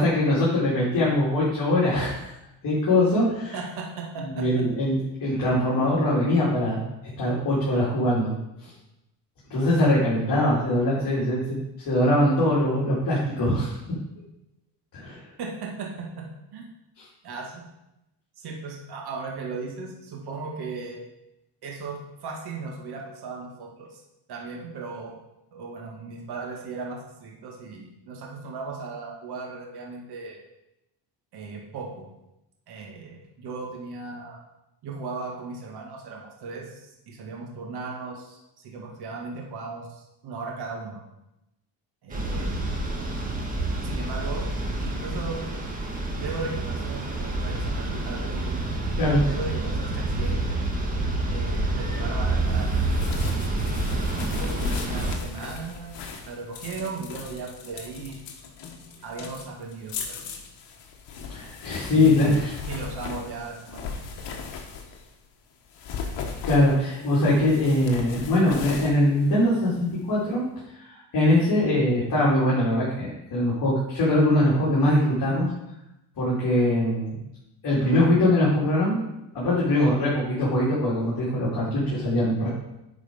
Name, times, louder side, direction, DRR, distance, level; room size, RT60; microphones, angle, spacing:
voice 1, 0.0-2.3 2.6-3.5 4.3-6.8 7.2-8.3 8.6-8.7 9.5-13.8 14.9-15.2 49.0-49.2 61.3-62.5 66.4-70.4 70.8-75.5 76.2-77.2 77.6-79.0 79.3-82.5, left 1 dB, 45° left, -8 dB, 3.2 m, -22 dB
voice 2, 3.5-4.5 15.4-16.6 17.2-17.6 18.4-21.0 21.6-24.0 24.3-25.1 25.5-30.4 31.3-32.1 32.7-34.4 34.8-41.0 42.0-42.6 43.8-44.5 44.8-45.5 46.1-48.7 49.2-50.6 51.3-52.7 53.5-55.9 56.2-58.2 59.0-60.3 61.8-64.1, right 4 dB, 55° right, -1 dB, 2.2 m, -37 dB
sound 1, 42.1-55.1, right 2 dB, 15° right, 1.7 m, -28 dB
sound 2, 52.5-65.1 65.6-70.0, left 5 dB, 65° left, 1.6 m, -37 dB
9.6 x 4.9 x 5.4 m, 0.88 s
cardioid pair, 125°, 46 cm